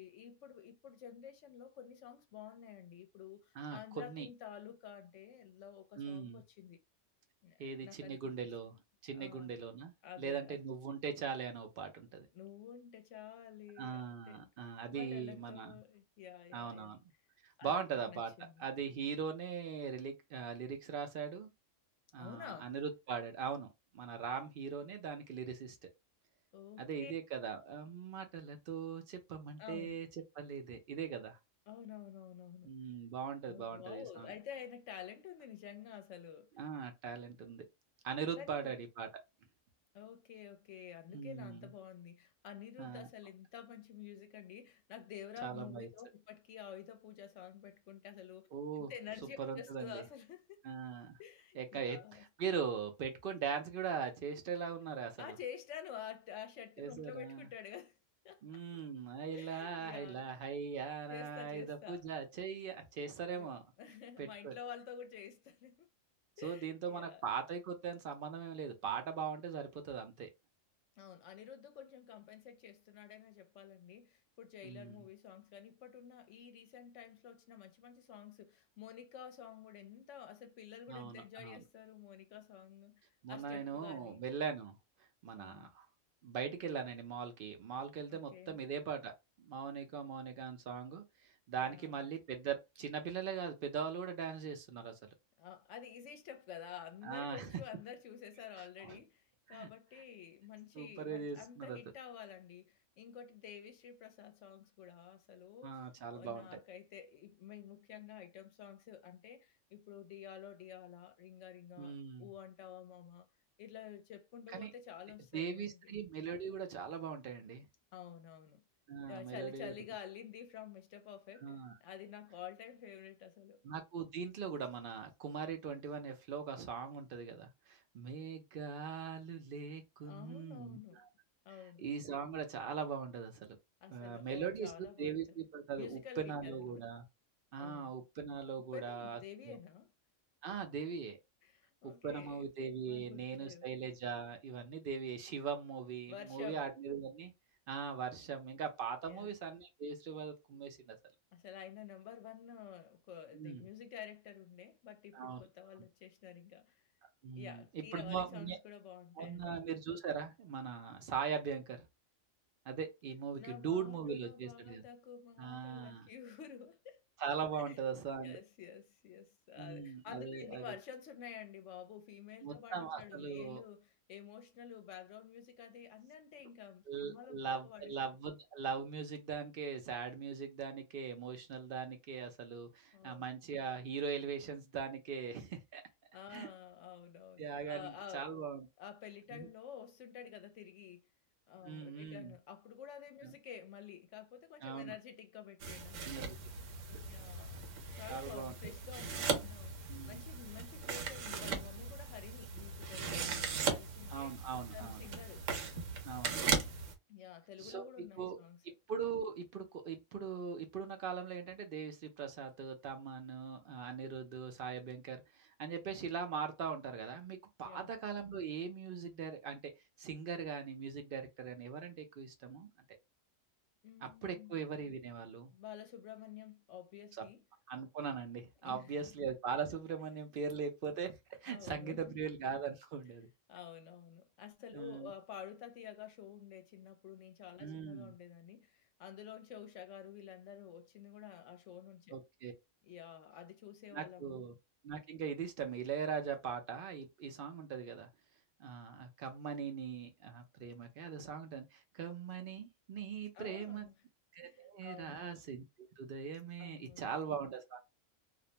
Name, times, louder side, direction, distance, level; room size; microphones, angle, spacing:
voice 1, 0.0-6.8 7.4-8.3 9.2-9.5 10.0-10.6 12.3-14.5 14.9-16.9 17.6-18.7 22.2-22.7 26.5-27.1 29.6-30.0 31.7-32.7 33.4-36.5 38.4-38.7 39.9-48.5 48.8-50.6 51.2-52.2 55.2-58.0 58.2-58.8 59.3-60.4 61.1-62.0 63.4-63.5 63.8-65.9 66.4-67.2 71.0-84.2 85.4-85.7 88.1-88.6 91.6-92.0 95.4-113.3 113.6-115.9 117.9-118.6 119.1-121.5 121.8-123.6 130.0-131.0 131.5-131.9 133.8-135.4 135.8-136.8 137.6-137.9 138.6-139.9 141.4-142.5 142.9-143.7 146.1-146.6 149.1-149.3 151.3-156.8 157.4-159.6 163.4-167.0 167.7-177.9 182.9-183.2 186.1-188.3 188.8-191.1 191.5-196.2 197.1-197.6 197.9-199.8 200.1-204.3 204.7-205.5 207.1-208.6 217.6-217.9 223.8-224.6 225.5-227.4 228.6-229.0 231.5-232.2 233.5-242.2 242.8-244.4 253.3-253.9 254.4-255.3 256.6-257.1, left 9 dB, 75° left, 0.9 m, -51 dB
voice 2, 3.6-4.3 6.0-6.4 7.6-8.7 9.0-12.3 13.8-15.8 16.5-17.0 17.4-18.3 18.6-21.5 22.1-23.7 23.9-25.9 26.8-30.1 30.4-31.4 32.6-34.3 36.6-37.7 38.0-39.1 41.1-41.7 42.8-43.1 45.4-45.9 48.5-48.9 49.4-50.0 50.6-51.2 51.6-52.0 52.4-55.4 56.8-57.5 58.4-63.6 64.2-64.6 66.4-70.3 74.6-75.0 80.9-81.6 83.2-84.7 85.2-85.9 86.2-95.0 97.0-97.6 98.8-99.0 99.5-99.7 100.7-101.8 105.6-106.6 111.8-112.3 114.5-114.7 115.3-117.7 118.9-119.7 121.4-121.8 123.6-131.1 131.8-133.6 133.9-137.0 137.5-139.2 139.4-139.6 140.4-141.2 141.8-147.3 147.7-151.0 153.3-153.7 155.1-155.4 157.2-158.6 159.2-161.9 162.7-164.8 165.4-166.1 167.2-168.4 169.6-170.8 172.4-173.6 176.9-185.8 186.3-186.5 187.4-188.7 189.3-189.5 191.6-192.3 193.2-193.3 194.6-194.9 196.0-196.4 196.9-197.0 197.5-197.6 198.1-198.5 199.9-200.2 204.1-205.1 206.0-206.4 207.6-207.8 208.2-208.4 208.9-219.6 220.0-222.7 224.0-225.5 227.2-227.3 227.7-233.3 234.7-235.1 237.6-238.1 242.1-242.5 243.9-244.5 244.8-248.1 248.6-253.8 254.3-257.8, right 6 dB, 60° right, 0.6 m, -41 dB
sound 1, 195.6-206.9, right 5 dB, 80° right, 0.9 m, -39 dB
2.4 x 2.1 x 2.7 m
omnidirectional pair, 1.3 m